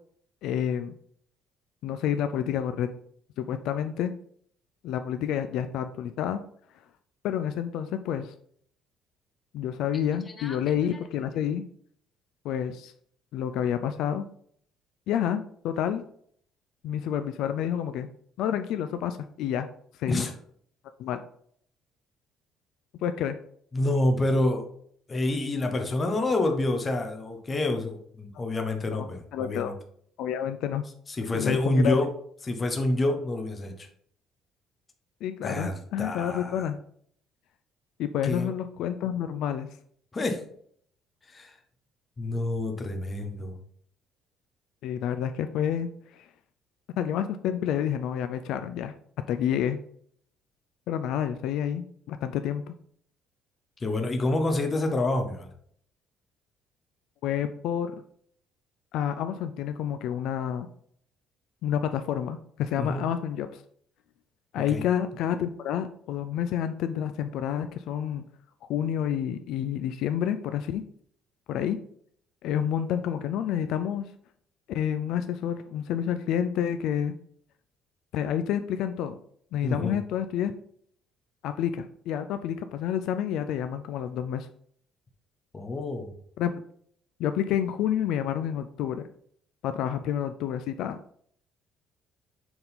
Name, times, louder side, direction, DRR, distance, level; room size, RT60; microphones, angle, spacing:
voice 1, 0.4-0.9 1.8-2.9 3.4-4.1 4.8-6.4 7.2-8.3 9.5-11.6 12.4-12.9 13.3-14.3 15.1-16.0 16.8-18.1 18.4-19.7 20.0-20.3 21.0-21.2 23.0-23.4 28.9-29.7 30.2-30.8 31.3-32.0 35.2-36.8 38.0-39.7 44.8-46.3 47.0-48.9 49.3-49.8 50.9-52.7 57.2-58.0 58.9-60.7 61.6-63.6 64.5-68.2 68.7-70.8 71.5-71.8 72.4-74.1 74.7-77.1 78.1-79.2 79.5-80.5 81.4-84.5 86.4-86.6 87.2-89.1 89.6-91.0, left 9 dB, 65° left, 9 dB, 0.4 m, -29 dB
voice 2, 23.7-24.7 25.1-29.7 31.1-32.1 32.4-33.9 35.4-36.7 38.2-38.5 40.1-40.4 41.3-41.5 42.2-43.6 53.8-55.5 62.8-63.1 64.6-64.8 79.6-80.0 85.5-86.1, left 2 dB, 20° left, 5 dB, 0.8 m, -28 dB
6.8 x 3.7 x 4.0 m, 0.63 s
cardioid pair, 170°, 0 cm